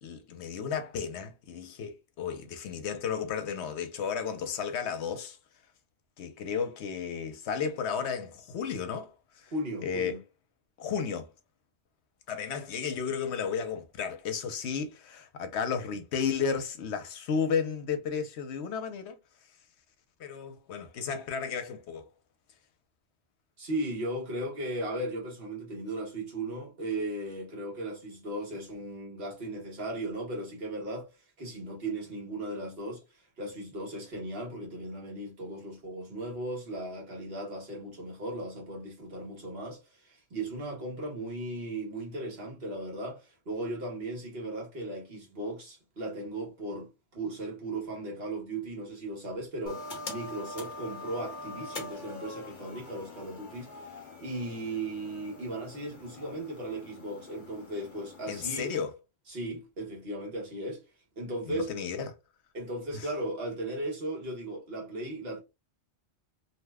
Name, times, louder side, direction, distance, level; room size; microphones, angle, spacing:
voice 1, 0.0-5.4 6.2-9.1 9.4-9.5 9.8-10.2 10.8-11.3 12.3-19.2 20.2-22.1 58.3-58.9 61.5-62.2 62.9-63.1, left 6 dB, 80° left, 0.9 m, -33 dB
voice 2, 9.5-10.2 23.6-31.1 31.4-33.0 33.4-58.7 59.3-60.8 61.2-61.7 62.5-65.4, right 1 dB, 60° right, 1.3 m, -37 dB
sound 1, 49.7-58.8, left 3 dB, 50° left, 0.9 m, -44 dB
2.8 x 2.1 x 3.3 m
omnidirectional pair, 1.1 m